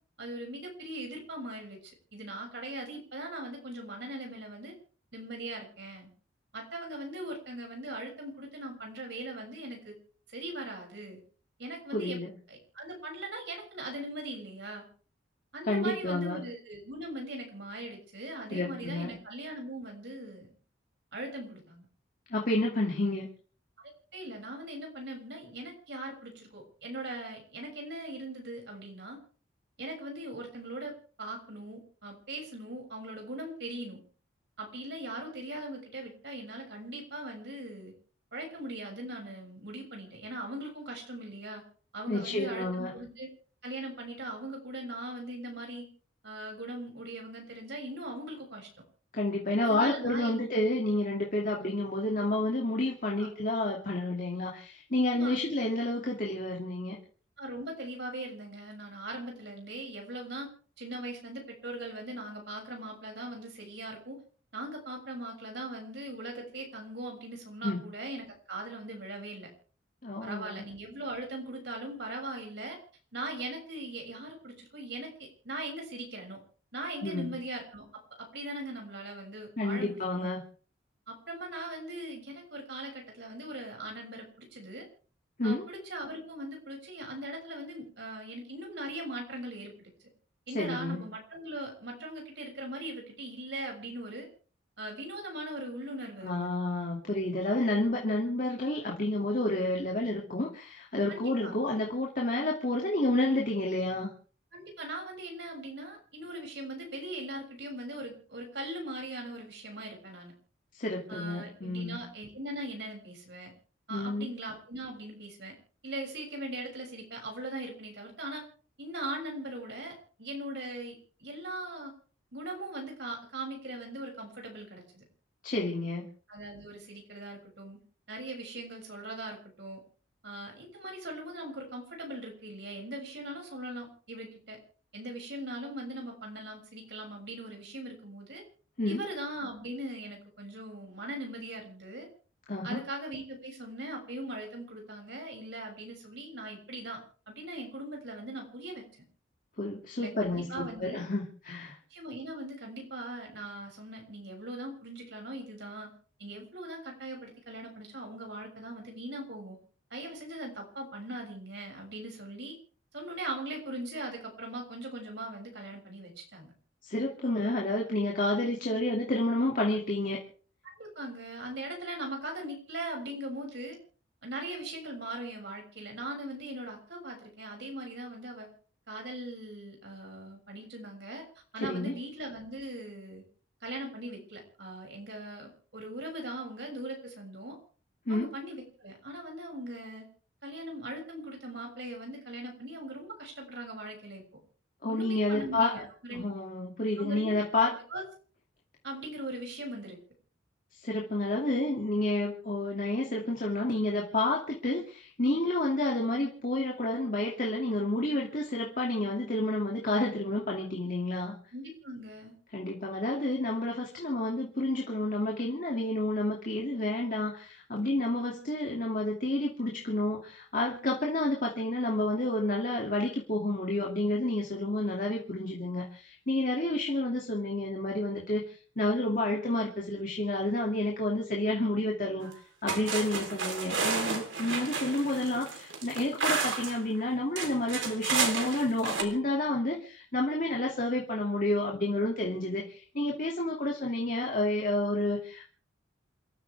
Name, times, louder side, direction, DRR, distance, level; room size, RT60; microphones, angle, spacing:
voice 1, 0.2-4.7 5.1-6.1 6.5-9.9 10.3-11.2 11.6-12.2 12.5-14.9 15.5-20.5 21.1-21.9 23.8-29.2 29.8-34.0 34.6-37.9 38.3-41.6 41.9-43.3 43.6-45.9 46.2-48.7 49.6-50.4 53.2-53.3 55.1-55.4 57.4-60.5 60.8-64.2 64.5-69.5 70.2-72.8 73.1-76.4 76.7-77.9 78.2-80.3 81.1-84.9 85.4-89.7 90.5-94.3 94.8-96.5 101.1-101.6 104.5-110.3 111.1-113.5 113.9-115.5 115.8-118.5 118.8-121.9 122.3-125.0 126.3-127.8 128.1-129.8 130.2-134.6 134.9-138.4 138.9-142.1 142.6-147.0 147.3-148.8 150.0-151.0 151.9-155.9 156.2-159.6 159.9-162.5 162.9-166.5 168.7-168.8 170.6-173.8 174.2-178.5 178.9-181.2 181.5-183.2 183.6-187.6 188.1-190.1 190.4-194.2 194.9-196.2 197.0-197.3 197.7-198.0 198.8-200.0 211.5-212.3, right 1 dB, 65° right, 1 dB, 7.0 m, -40 dB
voice 2, 11.9-12.3 15.6-16.4 18.5-19.2 22.3-23.3 42.1-42.9 49.1-57.0 67.6-67.8 70.0-70.6 77.0-77.3 79.6-80.4 85.4-85.7 90.5-91.0 96.2-104.1 110.7-112.0 113.9-114.3 125.4-126.0 138.8-139.0 142.5-142.8 149.6-151.8 166.8-170.2 181.6-181.9 188.1-188.3 194.8-195.8 196.1-197.8 200.8-211.3 212.5-232.3 232.6-245.5, left 2 dB, 45° left, -1 dB, 2.5 m, -30 dB
sound 1, 232.2-232.3 232.7-236.8 237.4-239.0, right 4 dB, 85° right, 3.8 m, -31 dB
28.0 x 14.0 x 3.5 m, 0.43 s
head